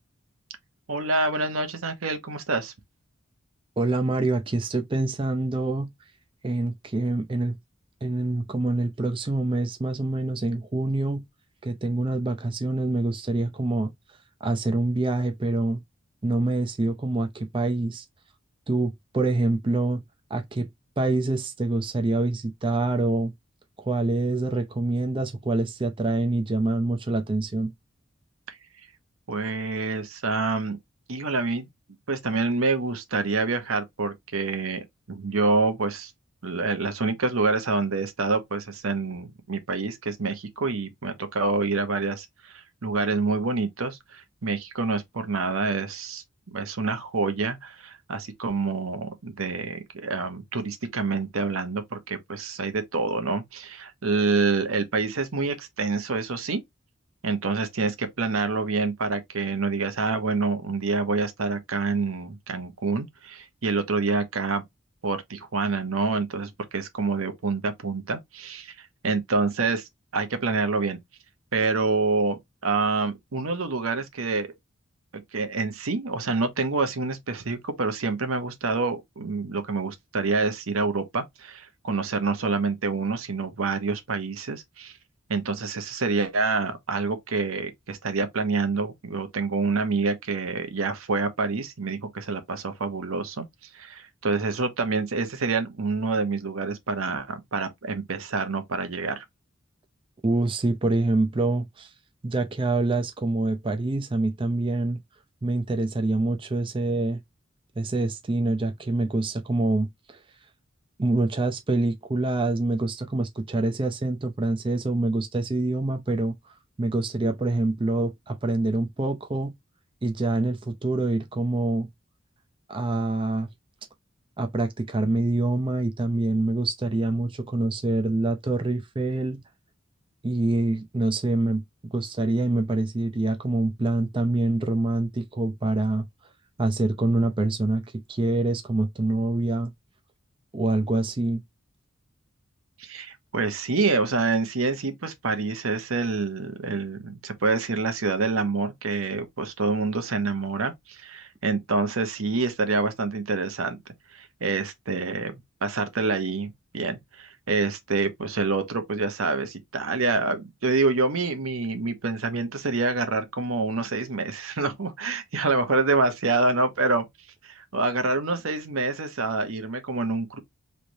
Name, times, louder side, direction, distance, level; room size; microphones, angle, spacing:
voice 1, 0.9-2.7 29.3-30.8 31.1-31.7 32.1-36.1 36.4-56.6 57.2-64.6 65.0-69.8 70.1-71.0 71.5-72.4 72.6-74.5 75.1-84.9 85.3-93.5 93.7-99.2 142.8-153.8 154.1-155.3 155.6-167.1 167.4-170.4, right 3 dB, 90° right, 0.9 m, -27 dB
voice 2, 3.8-5.9 6.4-7.6 8.0-11.2 11.6-13.9 14.4-15.8 16.2-18.1 18.7-20.0 20.3-20.7 21.0-23.3 23.8-27.7 100.2-101.9 102.2-105.0 105.4-107.2 107.8-110.2 111.0-116.3 116.8-119.5 120.0-121.9 122.7-123.5 124.4-129.4 130.2-136.1 136.6-139.7 140.5-141.4, right 2 dB, 25° right, 0.4 m, -25 dB
3.3 x 3.0 x 2.6 m
head